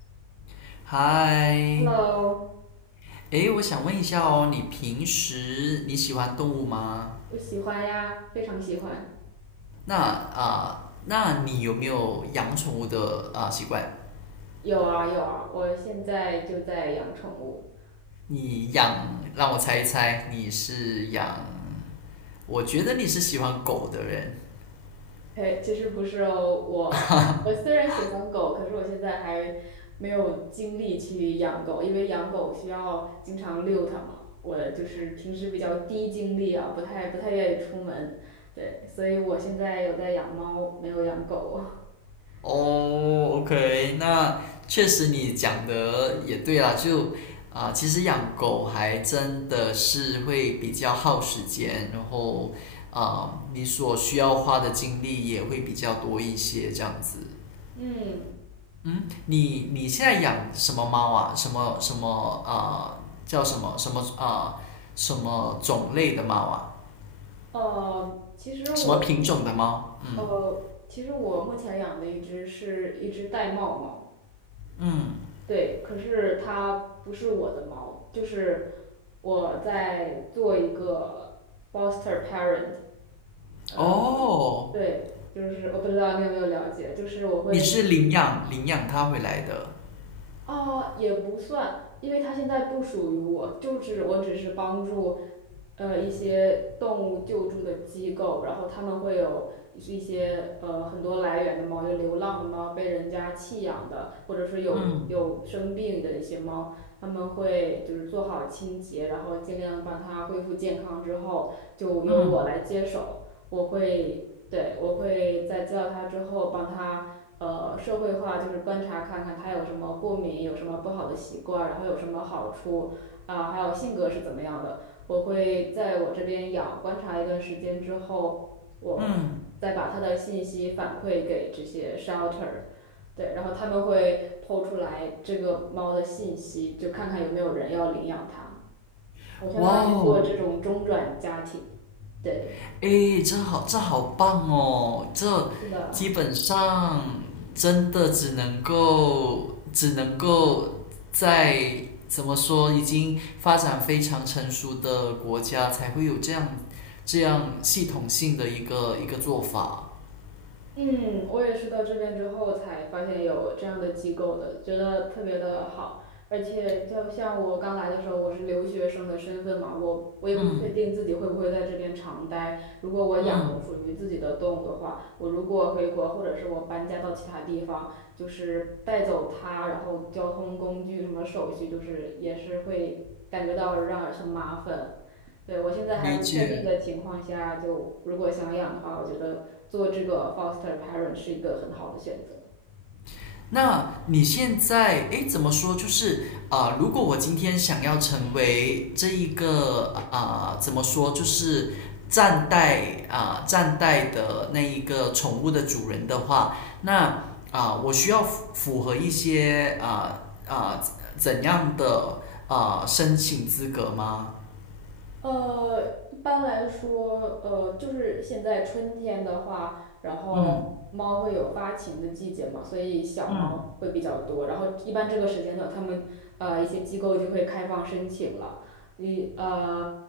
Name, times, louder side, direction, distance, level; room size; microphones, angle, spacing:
voice 1, 0.6-1.9 3.0-7.1 9.9-13.9 18.3-21.9 22.5-24.4 26.9-27.4 27.9-28.1 42.4-57.4 58.8-66.7 68.7-70.3 74.8-75.3 83.8-84.7 87.5-89.7 104.7-105.0 112.1-112.4 129.0-129.4 139.2-140.2 142.8-150.8 151.1-159.9 170.3-170.7 173.2-173.5 186.0-186.7 193.1-214.4 220.3-220.6 223.3-223.5, left 7 dB, 80° left, 1.9 m, -25 dB
voice 2, 1.8-2.4 7.3-9.1 14.6-17.6 25.4-27.1 27.4-41.8 57.8-58.4 67.5-69.2 70.2-70.6 70.9-74.0 75.5-78.8 79.2-81.3 81.7-82.7 83.7-84.3 84.7-85.0 85.3-87.7 90.5-95.3 95.8-99.5 99.7-104.8 105.1-113.2 113.5-114.2 114.5-128.3 128.8-129.2 129.6-138.6 139.4-141.6 142.2-142.5 145.6-146.0 160.8-183.0 183.3-184.9 185.5-192.4 215.2-215.9 216.2-220.6 220.9-229.8, right 2 dB, 75° right, 1.4 m, -29 dB
6.1 x 3.5 x 4.7 m
omnidirectional pair, 3.4 m